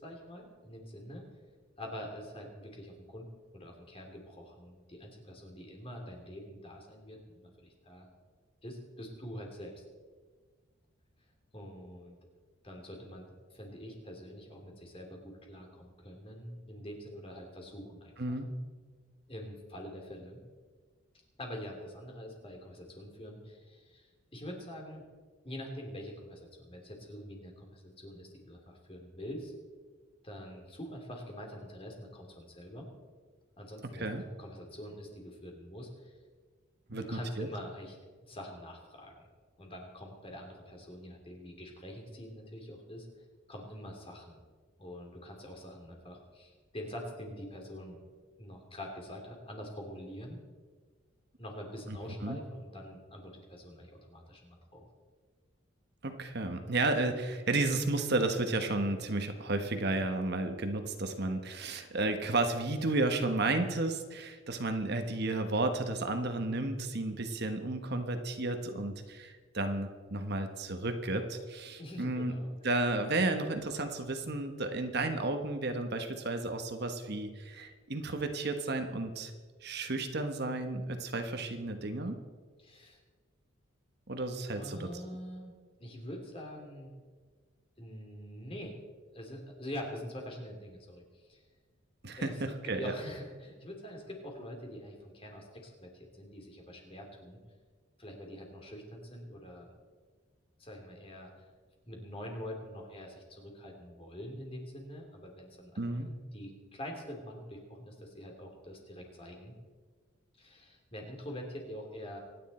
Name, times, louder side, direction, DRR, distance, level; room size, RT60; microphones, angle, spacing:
voice 1, 0.0-1.2 1.8-3.3 3.5-8.1 8.6-9.8 11.5-12.1 12.6-18.4 19.3-20.4 21.4-25.1 25.4-29.5 30.2-32.9 33.6-34.1 34.4-36.1 36.9-38.0 38.2-39.1 39.6-43.1 43.5-44.4 44.8-48.0 48.4-50.4 51.4-54.9 71.8-72.5 82.6-83.0 84.6-85.5 85.8-86.9 87.8-88.7 89.1-91.4 92.2-92.4 92.6-97.4 98.0-99.7 100.6-101.5 101.9-109.6 110.4-112.2, equal, 30° left, 1 dB, 3.2 m, -45 dB
voice 2, 18.2-18.5 34.0-34.2 36.9-37.5 51.9-52.4 56.0-72.3 72.6-79.3 79.6-82.1 84.1-84.9 92.0-92.9 105.8-106.1, right 2 dB, 55° right, 6 dB, 1.3 m, -32 dB
25.5 x 10.0 x 4.4 m, 1.5 s
head